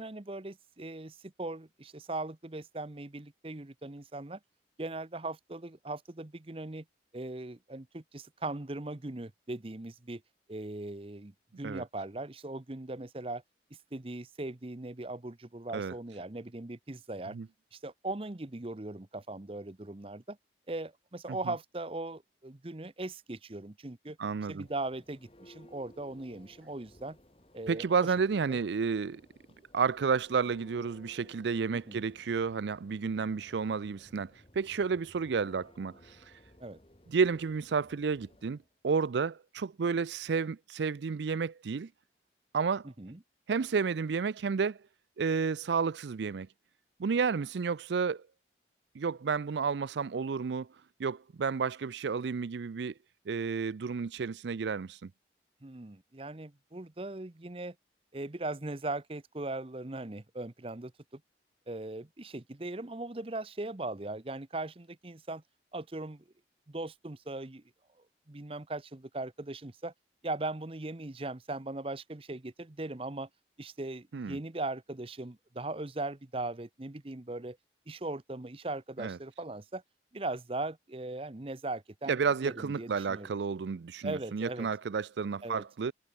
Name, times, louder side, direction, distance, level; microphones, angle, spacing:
voice 1, 0.0-4.4 4.8-6.8 7.1-10.2 10.5-13.4 13.9-17.4 17.7-20.4 20.7-24.2 24.5-27.2 27.5-28.1 28.5-28.6 31.9-32.0 36.6-36.8 42.8-43.2 55.6-57.7 58.1-61.2 61.7-65.4 65.7-66.2 66.7-67.6 68.3-69.9 70.2-73.3 73.6-77.6 77.9-79.8 80.1-83.3 84.0-84.7 85.4-85.6, right 2 dB, 30° right, 0.8 m, -39 dB
voice 2, 24.2-24.7 27.7-29.2 29.7-34.3 34.6-36.2 37.1-38.6 38.8-41.9 42.5-42.9 43.5-44.8 45.2-46.5 47.0-48.2 48.9-50.7 51.0-52.9 53.3-55.1 74.1-74.4 79.0-79.2 82.1-85.9, right 5 dB, 75° right, 0.4 m, -31 dB
Church bell, 24.5-38.7, left 1 dB, 30° left, 2.9 m, -59 dB
head